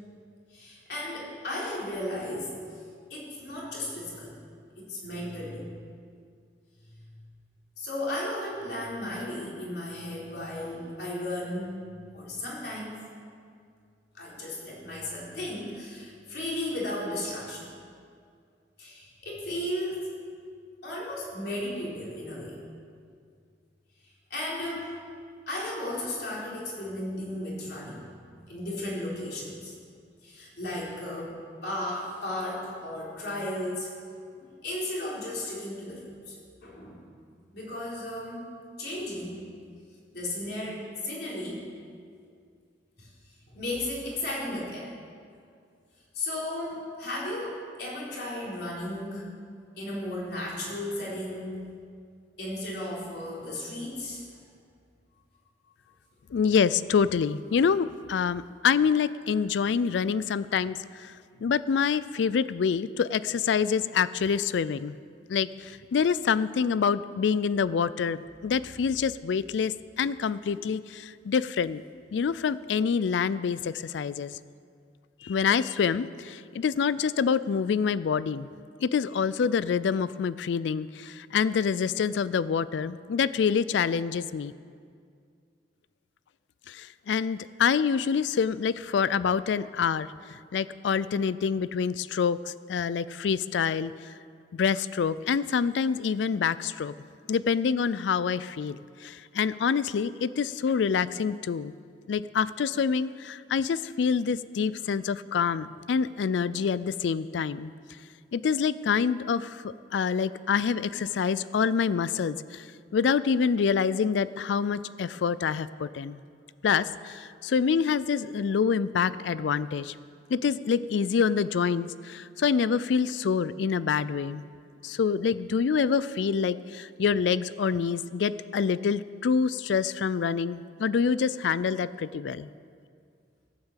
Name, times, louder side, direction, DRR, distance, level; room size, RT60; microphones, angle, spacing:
voice 1, 0.5-4.4 4.8-5.8 6.9-7.3 7.8-13.0 14.1-17.8 18.8-20.1 20.8-22.6 24.3-25.0 25.5-29.7 30.2-34.0 34.4-36.4 36.6-37.0 37.5-38.5 38.8-39.5 40.1-41.6 43.0-43.1 43.5-44.9 46.1-49.3 49.8-51.7 52.4-54.4, left 1 dB, 60° left, -5 dB, 4.0 m, -35 dB
voice 2, 56.3-61.1 61.4-64.9 65.3-71.8 72.1-74.4 75.2-78.5 78.8-84.5 86.7-93.9 94.5-96.9 97.3-101.7 102.1-107.7 108.3-112.7 112.9-116.2 116.6-119.9 120.3-124.4 124.8-132.5, left 6 dB, 80° left, 17 dB, 0.4 m, -26 dB
15.0 x 8.8 x 7.5 m, 2.2 s
head